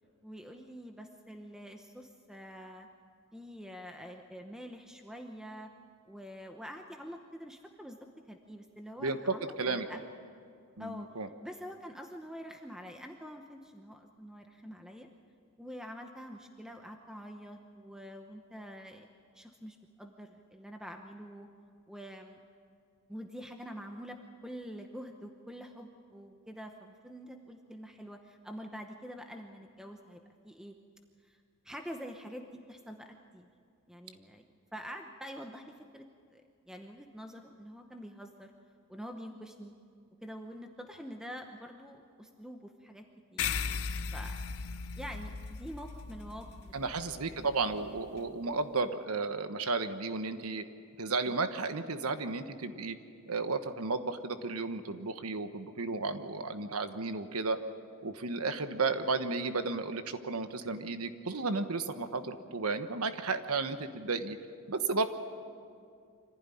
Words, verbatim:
ويقول لي: "بس ال الSauce فيه آآ مالح شوية." و وقعد يعلّق كده مش فاكرة بالضبط كان إيه، بس اللي هو بينتقد علّق على كلامِك الأكل. يعني. آه، مفهوم. بس هو كان قصده إن هو يرخّم عليّا، أنا طبعًا ما فهمتش إن هو قصده إن هو يرخّم عليّا، وعملتها مشكلة وقعدت أعيّط و وأنت الشخص مش بتقدّر اللي أنا باعمله، وآمم ودي حاجة أنا معمولة بكل جهد وبكل حُب وكده، فالمفروض إن أنت تقول كلمة حلوة، أمّال بعد كده بقى لمّا نتجوّز هيبقى في إيه؟ حاجة زي الحاجات دي بتحصل بقى كتير، يعني فقعد بقى يوضّح لي فكرة يعني وجهة نظره إن هو كان بيهزّر، وإن هو بينكشني وكده، وإن اتضح إن ده برضه أسلوبه في حاجات كتير. ف يعني دي موقف من المواقف اللي أنا حاسس بتحصل بيكِ يعني. طبعًا و و ومقدّر آآ مشاعرِك دي، وإن أنتِ تزعلي ومعاكِ حق إن أنتِ تزعلي، إن أنتِ تبقي آآ واقفة في المطبخ كده طول اليوم بتطبخي وتطبخي له وعن وعن أنتِ عازمينه وكده، وفي الآخر ب بعد ما ييجي بدل ما يقول لِك شكرًا وتسلم إيدِك، خصوصًا إن أنتم لسه في مرحلة الخطوبة يعني، فمعاكِ حق فعلًا إن أنتِ تتضايقي، بس برضه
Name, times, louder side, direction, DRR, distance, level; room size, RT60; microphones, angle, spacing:
voice 1, 0.2-2.9 3.3-5.7 6.1-8.0 8.3-10.0 10.8-11.1 11.4-15.1 15.6-19.1 19.3-21.5 21.9-22.4 23.1-24.2 24.4-30.8 31.2-33.5 33.9-34.4 34.7-36.0 36.3-38.5 38.9-39.7 40.2-43.0 43.3-43.5 44.1-44.4 44.9-46.7 47.2-47.5, equal, 5° right, 4 dB, 0.9 m, -46 dB
voice 2, 9.0-9.8 10.8-11.3 46.7-50.6 51.0-53.0 53.3-57.6 58.0-64.4 64.7-65.1, right 3 dB, 80° right, 9 dB, 1.2 m, -33 dB
sound 1, 43.4-48.2, left 6 dB, 85° left, 0.8 m, -38 dB
25.5 x 15.5 x 10.0 m, 2.3 s
head